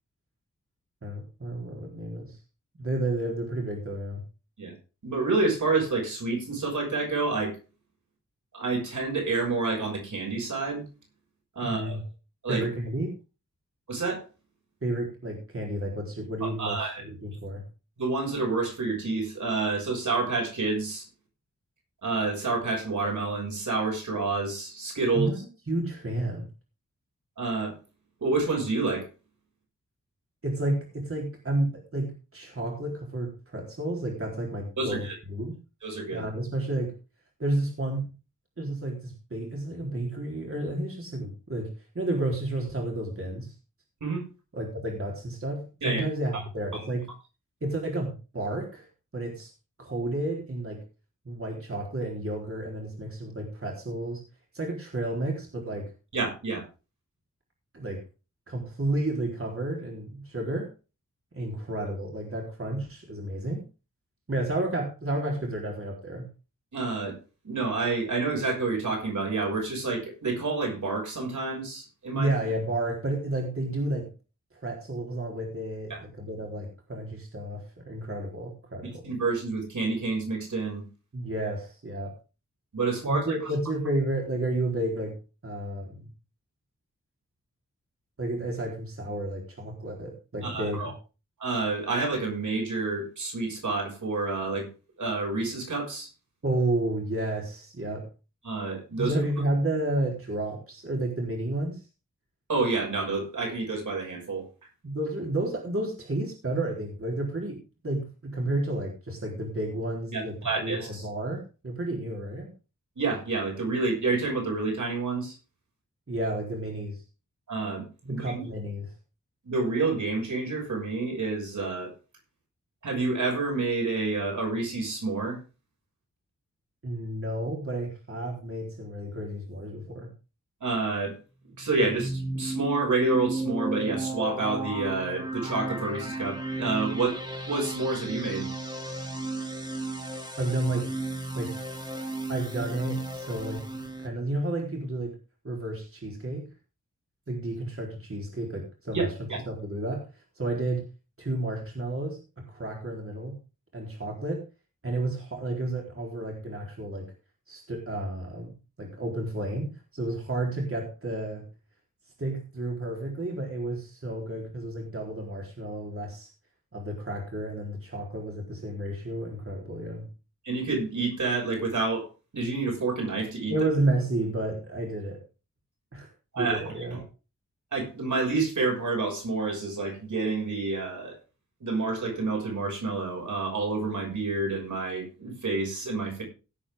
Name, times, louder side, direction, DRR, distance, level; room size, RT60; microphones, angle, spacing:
voice 1, 1.0-2.4 2.8-4.2 11.6-12.0 12.5-13.1 14.8-17.7 25.1-25.4 25.7-26.5 30.4-35.6 36.1-36.9 37.4-38.1 38.6-43.5 44.5-47.1 47.6-48.9 49.1-49.5 49.8-50.8 51.3-54.2 54.5-55.9 57.7-58.0 58.5-60.7 61.3-63.6 64.3-66.3 72.1-74.1 74.5-79.1 81.1-82.1 83.0-85.2 85.4-86.1 88.2-90.8 96.4-98.1 99.0-101.8 104.8-107.6 107.8-112.5 116.1-117.0 118.0-118.9 126.8-130.1 140.4-140.9 141.3-141.5 142.3-145.1 145.4-146.5 147.3-150.0 150.4-150.8 151.2-153.4 153.7-154.4 154.8-157.0 157.5-161.5 162.2-166.3 166.7-170.0 173.5-175.2 175.9-176.1 176.4-177.0, right 1 dB, 45° right, 0 dB, 4.0 m, -31 dB
voice 2, 5.0-7.5 8.5-10.8 11.5-12.0 12.4-12.6 13.9-14.2 16.4-17.0 18.0-21.1 22.0-25.3 27.4-27.8 28.2-29.1 34.8-35.1 35.8-36.3 44.0-44.2 45.8-46.0 46.3-46.4 46.7-46.8 56.1-56.6 66.7-67.2 67.4-72.3 75.9-76.0 78.8-80.8 82.7-83.2 90.4-90.9 91.4-94.7 95.0-96.1 98.4-99.2 102.5-104.5 110.1-111.1 113.0-115.4 117.5-118.2 119.4-121.9 122.8-125.4 130.6-131.1 131.6-137.2 137.5-138.5 148.9-149.0 149.3-149.4 170.4-172.1 172.3-173.5 176.3-176.6 176.9-177.0 177.7-181.2 181.6-186.2, right 3 dB, 75° right, 1 dB, 6.4 m, -28 dB
sound 1, 131.5-144.1, right 2 dB, 15° right, 3.0 m, -34 dB
17.5 x 8.6 x 3.7 m, 0.32 s
wide cardioid pair, 65°, 31 cm